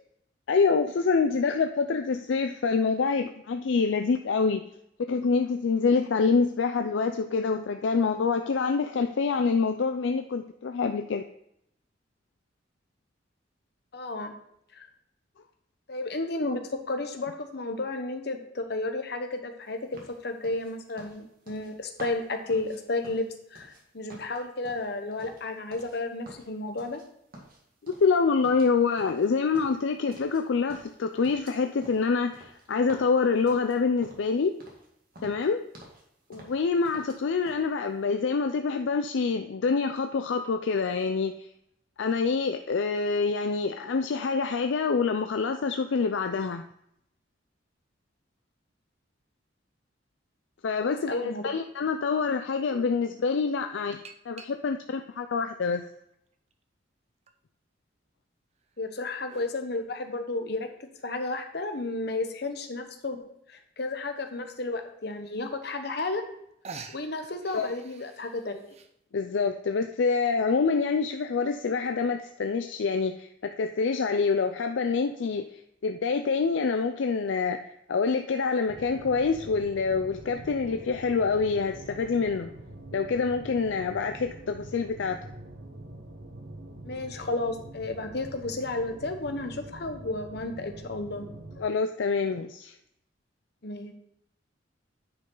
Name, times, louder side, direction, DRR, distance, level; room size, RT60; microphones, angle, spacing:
voice 1, 0.5-4.7 5.1-11.2 27.9-34.6 35.2-35.6 36.3-41.5 42.0-46.6 50.6-55.8 67.5-67.7 69.1-77.6 77.9-82.5 82.9-85.2 91.6-92.7, left 5 dB, 80° left, 7 dB, 0.4 m, -26 dB
voice 2, 13.9-14.3 14.7-14.9 15.9-27.0 50.8-51.5 58.8-60.7 61.0-63.2 63.5-66.2 66.9-68.6 86.8-91.3 93.6-93.9, left 2 dB, 60° left, 6 dB, 1.0 m, -32 dB
sound 1, 19.9-23.8 24.1-26.0 26.3-27.1 27.3-28.2 28.4-30.4 30.7-34.3 34.6-34.9 35.1-36.0 36.3-37.2 37.5-37.7, right 1 dB, 50° right, 1.9 m, -50 dB
sound 2, 52.3-52.4 54.0-54.9 55.6-56.6 57.3-57.4 58.5-59.6 61.2-61.3 61.8-61.9 62.1-62.2 62.6-62.9 63.9-64.0 64.5-64.6 65.7-65.8 66.0-66.4 66.6-68.9, right 4 dB, 35° right, 0.6 m, -47 dB
sound 3, 78.7-91.6, right 1 dB, 65° right, 1.0 m, -45 dB
9.7 x 5.3 x 3.8 m, 0.75 s
head